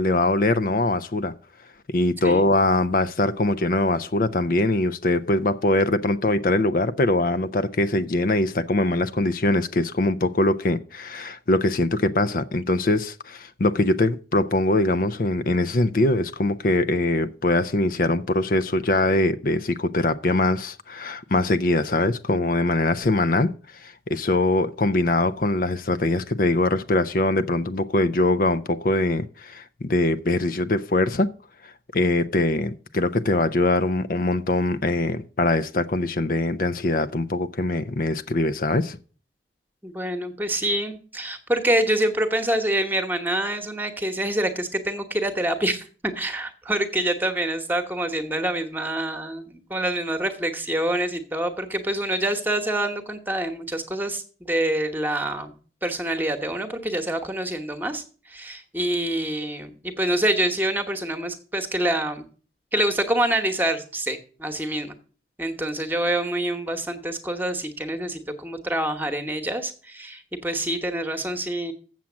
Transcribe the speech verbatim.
le va a oler, ¿no? A basura. Y todo Sí, va, va a estar como lleno de basura también y usted pues va a poder de pronto habitar el lugar, pero va a notar que se llena y está como en malas condiciones, que es como un poco lo que, lo que siento que pasa. Entonces, lo que yo te propongo, digamos, en, en ese sentido, es como que eh, puedas iniciar un proceso ya de, de psicoterapia más, más seguida, ¿sabes? Como de manera semanal. Eso combinado con las estrategias que te digo de respiración, de pronto un poco de yoga, un poco de, de ejercicios de fuerza, eh, te, creo que te va a ayudar un, un montón eh, para esta condición de, de ansiedad, un poco que me, me describe, ¿sabes? bueno, pues sí, porque yo siempre he pensado eso y mi hermana es una de que dice, "Ay, ¿será que es que tengo que ir a terapia?" Porque ella también ha estado como haciendo la misma, como las mismas reflexiones y todo, porque pues uno ya está se va dando cuenta de muchas cosas de la personalidad de uno porque ya se va conociendo más. Y, y pues no sé, yo he sido una persona más pues que la que le gusta como analizarse a sí misma. Entonces yo veo muy bastantes cosas así que necesito como trabajar en ellas. Y pues sí, tenés razón, sí,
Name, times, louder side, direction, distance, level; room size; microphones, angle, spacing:
voice 1, 0.0-1.3 1.9-23.5 23.8-31.3 31.6-39.0, left 2 dB, 50° left, 0.6 m, -22 dB
voice 2, 39.8-55.6 55.8-58.0 58.3-62.2 62.7-64.9 65.4-71.7, right 1 dB, 10° right, 1.1 m, -26 dB
7.6 x 7.3 x 7.1 m
head